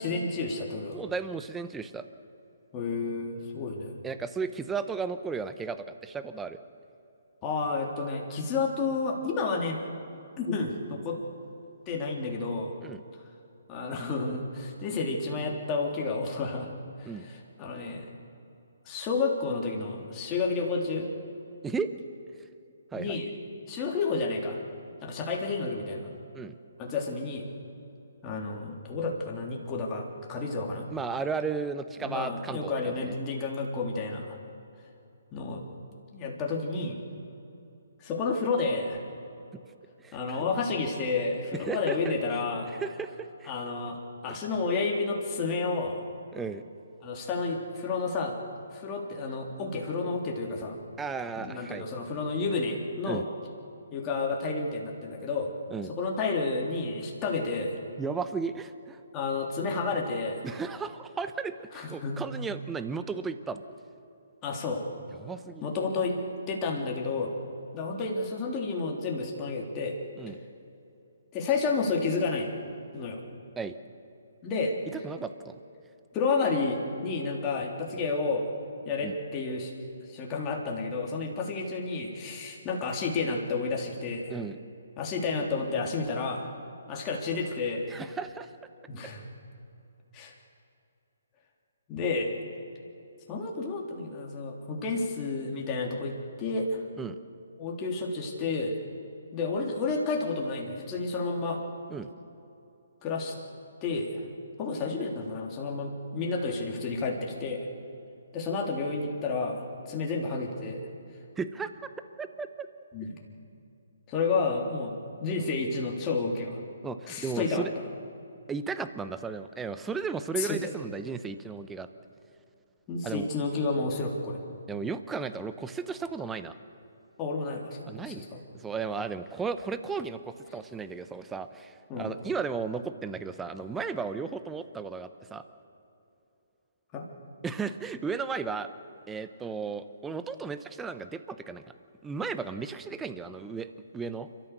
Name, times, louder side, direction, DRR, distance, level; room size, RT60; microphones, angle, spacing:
voice 1, 0.0-1.0 2.7-4.0 7.4-9.8 10.4-11.2 11.9-12.7 13.7-16.7 17.0-18.1 18.8-21.1 22.9-23.3 23.7-24.6 25.0-26.1 26.8-27.5 28.2-30.9 32.0-34.4 35.3-35.6 36.1-37.0 38.0-39.0 40.1-42.7 43.5-44.0 44.2-46.0 47.0-48.3 48.7-50.8 51.4-53.2 53.9-55.5 55.9-57.8 59.1-60.5 61.7-62.2 64.4-64.8 65.6-66.2 66.5-67.3 67.7-69.9 70.3-70.4 71.3-72.5 72.9-73.2 74.4-74.7 76.1-78.5 78.8-79.7 80.1-84.3 85.0-86.5 86.9-87.9 88.9-89.3 90.1-90.3 91.9-92.3 93.3-96.8 97.6-98.7 99.3-101.6 103.0-103.3 103.8-104.2 104.6-107.7 108.3-110.8 112.9-113.2 114.1-114.9 115.2-116.6 117.1-117.6 120.4-120.6 122.9-124.4 127.2-128.4 131.9-132.1 136.9-137.1, left 4 dB, 25° left, -1 dB, 3.5 m, -31 dB
voice 2, 0.9-2.0 4.0-6.6 12.8-13.0 17.0-17.3 21.6-21.9 22.9-23.2 26.3-26.5 30.9-33.1 40.0-40.4 41.6-42.1 42.7-43.5 46.3-46.6 51.0-51.9 53.1-53.2 55.7-55.9 58.0-59.0 60.4-63.6 65.2-65.6 70.2-70.4 73.6-73.7 75.0-75.6 79.0-79.1 84.3-84.6 87.9-88.5 97.0-97.2 101.9-102.1 111.4-111.7 112.2-112.7 116.8-117.7 118.5-121.9 123.0-123.3 124.7-126.5 127.9-128.2 128.5-135.4 137.4-138.7 139.1-141.6 142.0-143.7 143.9-144.3, right 5 dB, 10° right, 11 dB, 0.9 m, -35 dB
29.5 x 13.5 x 6.9 m, 2.8 s
figure-of-eight pair, 135°, 0 cm